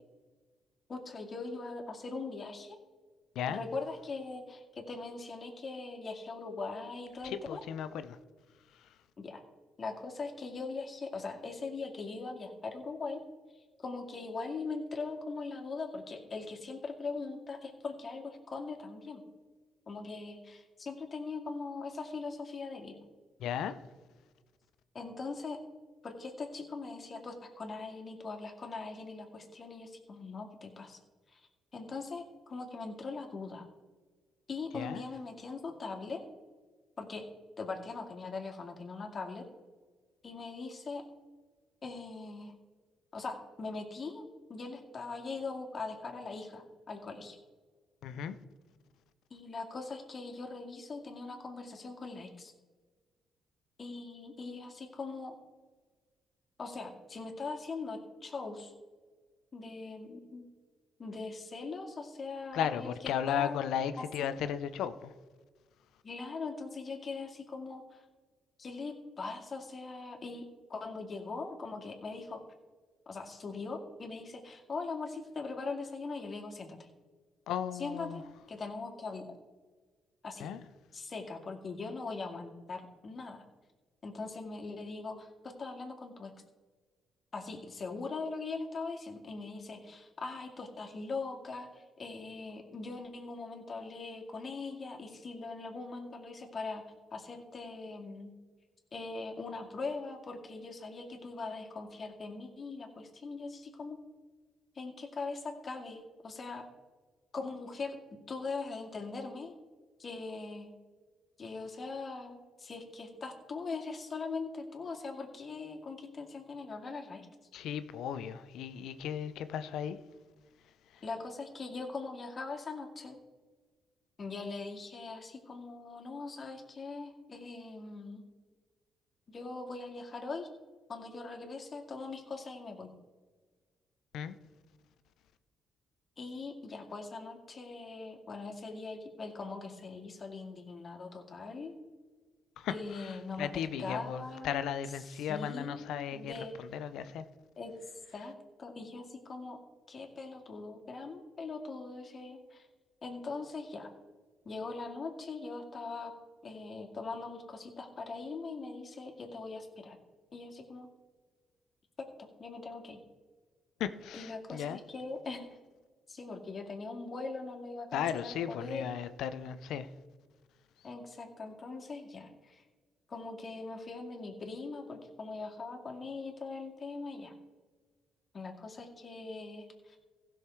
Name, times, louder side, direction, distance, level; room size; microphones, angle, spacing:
voice 1, 0.9-2.8 3.5-7.6 9.2-9.4 9.8-13.2 13.8-19.2 19.9-23.0 24.9-25.6 26.0-31.0 31.3-33.7 34.5-36.2 37.0-37.3 37.6-39.4 40.2-41.0 41.8-42.5 43.1-44.2 44.5-47.4 49.3-52.5 53.8-55.3 56.6-58.7 59.5-60.4 61.0-63.6 64.0-64.1 64.4-64.6 66.0-68.0 68.6-70.4 70.7-72.4 73.1-76.9 77.7-79.3 80.2-80.5 80.9-83.4 84.0-86.3 87.3-96.8 97.1-98.3 98.9-104.0 104.8-106.6 107.3-108.0 108.3-109.5 110.0-110.7 111.4-117.3 121.0-123.2 124.2-128.2 129.3-130.5 130.9-132.9 136.2-141.7 142.7-144.6 145.0-146.6 147.6-147.7 148.1-148.3 148.6-149.6 149.9-152.7 153.0-153.9 154.4-156.1 156.4-160.0 160.3-160.9 162.2-163.0 164.1-165.6 166.1-169.0 170.8-172.6 173.1-177.3 178.3-180.0, left 3 dB, 45° left, 2.2 m, -41 dB
voice 2, 7.2-8.2 8.8-8.9 23.4-23.8 34.7-35.0 48.0-48.4 62.5-65.1 77.5-78.2 80.4-80.6 117.5-120.0 120.9-121.0 134.1-134.4 142.6-146.3 146.6-147.3 163.8-164.8 167.9-169.9, left 9 dB, 75° left, 0.6 m, -36 dB
15.5 x 6.4 x 4.6 m
supercardioid pair, 55°, 0 cm